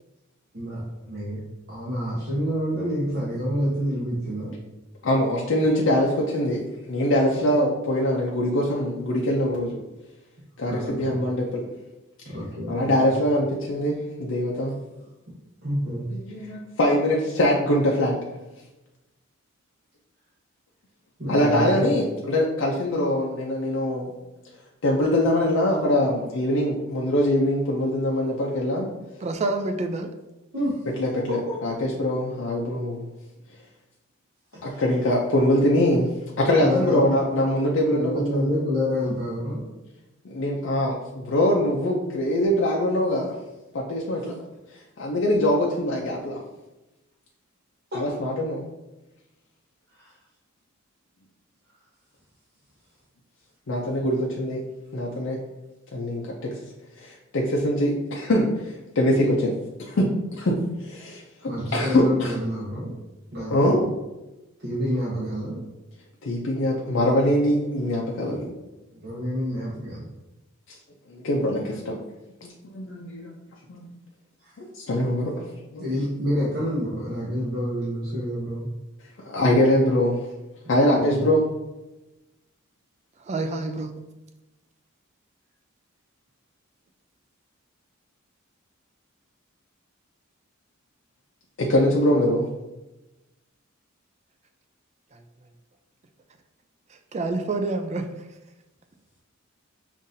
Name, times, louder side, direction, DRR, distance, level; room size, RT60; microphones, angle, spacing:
voice 1, 0.5-1.4 1.7-4.6 10.6-11.2 12.3-13.1 15.6-16.1 21.2-21.9 30.5-30.9 31.3-31.6 34.6-34.8 36.6-37.2 37.9-39.6 44.2-44.3 47.9-48.0 49.9-50.1 61.5-62.9 63.3-63.9 64.6-65.6 68.2-68.5 68.9-70.0 74.4-74.6 75.8-78.7 80.9-81.2, equal, 50° right, -8 dB, 0.9 m, -28 dB
voice 2, 5.0-6.6 6.9-9.8 10.6-11.6 12.7-14.7 16.1-18.1 21.3-24.1 24.8-28.9 31.0-33.1 34.6-36.1 36.4-38.5 40.3-43.3 43.7-44.3 45.0-46.4 47.9-48.6 53.7-54.6 54.9-55.4 55.9-56.5 57.0-59.5 59.9-60.1 60.4-60.5 60.8-61.2 61.7-62.3 63.5-63.8 66.2-68.4 71.1-71.9 72.4-73.3 73.7-73.9 74.6-75.3 75.7-75.9 79.3-80.2 80.7-81.4 83.5-83.6 91.6-92.5, left 1 dB, 60° left, -2 dB, 0.5 m, -23 dB
voice 3, 29.2-30.1 83.3-83.9 95.1-95.2 97.1-98.1, right 3 dB, 30° right, 6 dB, 0.3 m, -27 dB
5.4 x 2.6 x 2.6 m, 1.0 s
head